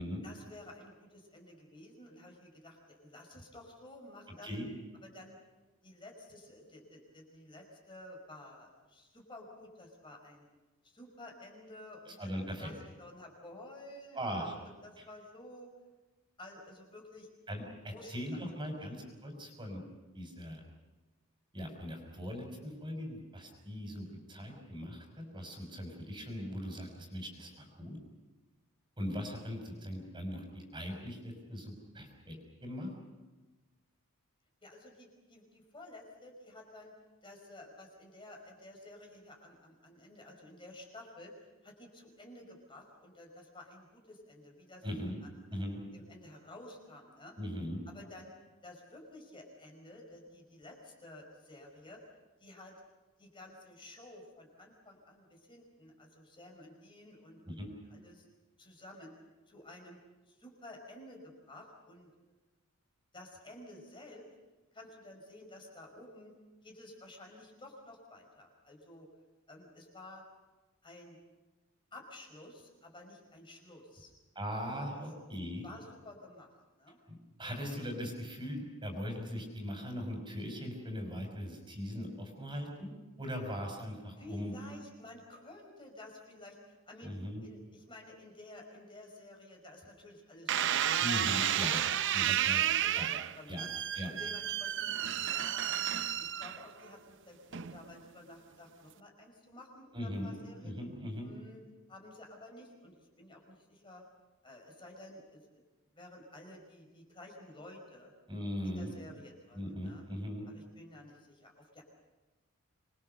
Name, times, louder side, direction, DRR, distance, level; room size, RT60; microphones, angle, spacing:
voice 1, 0.2-4.5 5.0-5.4 5.8-10.4 10.8-15.7 16.4-17.3 17.9-18.4 34.6-36.9 37.2-41.3 41.6-45.6 45.9-47.3 47.9-48.3 48.6-52.0 52.4-52.7 53.2-58.2 58.6-59.1 59.5-60.0 60.3-62.1 63.1-64.2 64.7-66.3 66.6-69.1 69.5-70.2 70.8-71.2 71.9-74.1 74.9-75.0 75.6-76.5 76.8-77.0 77.4-78.0 84.2-87.1 87.4-93.7 94.0-95.8 96.2-100.8 101.2-101.6 101.9-104.0 104.4-105.6 105.9-108.1 108.6-110.0 110.5-111.8, left 1 dB, 20° left, 1 dB, 5.1 m, -52 dB
voice 2, 12.1-12.7 14.1-14.5 15.0-15.1 17.5-17.6 18.1-19.8 20.1-20.6 21.5-28.0 29.0-32.4 32.6-32.9 44.8-45.2 45.5-45.8 47.4-47.8 57.5-57.7 74.4-75.7 77.1-82.9 83.2-84.5 87.0-87.4 91.0-91.8 92.1-92.6 92.9-93.1 93.5-93.6 93.9-94.1 99.9-100.4 100.6-101.3 108.3-108.9 109.5-110.4, equal, 20° right, 3 dB, 5.6 m, -40 dB
sound 1, 90.5-96.9 97.5-98.0, right 10 dB, 55° right, 0.7 m, -31 dB
26.5 x 23.0 x 6.7 m, 1.2 s
head